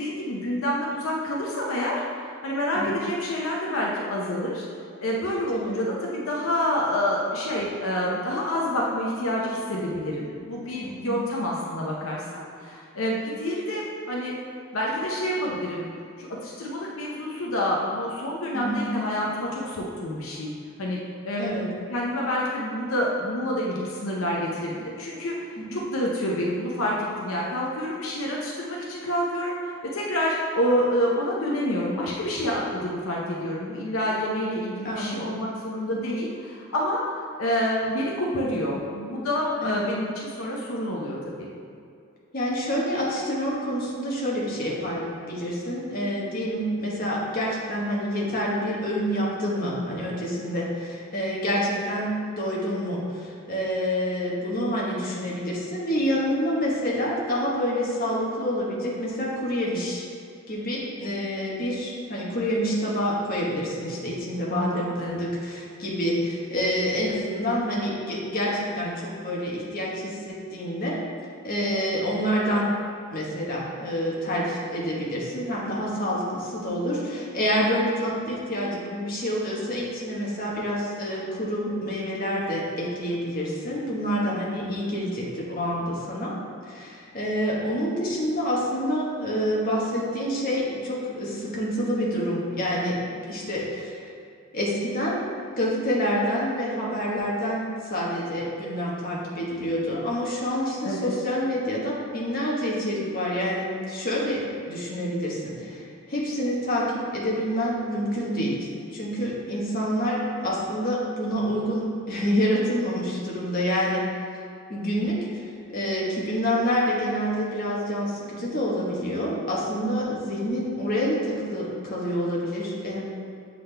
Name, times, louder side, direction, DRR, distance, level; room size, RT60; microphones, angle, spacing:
voice 1, 0.0-2.0 2.4-4.7 5.0-14.3 14.7-15.9 16.2-20.5 20.8-21.0 21.2-21.6 21.9-41.5 64.4-64.7 65.0-65.2 100.8-101.1, equal, 85° left, -3 dB, 0.7 m, -28 dB
voice 2, 10.8-11.1 18.5-18.8 21.4-21.6 25.6-25.8 34.8-35.2 35.9-36.2 39.6-39.8 42.3-60.0 60.5-71.0 71.4-72.7 73.1-86.3 86.6-94.0 94.5-95.2 95.6-114.0 114.7-115.4 115.7-123.0, equal, 45° left, -5 dB, 1.2 m, -27 dB
7.8 x 3.9 x 3.3 m, 2.5 s
head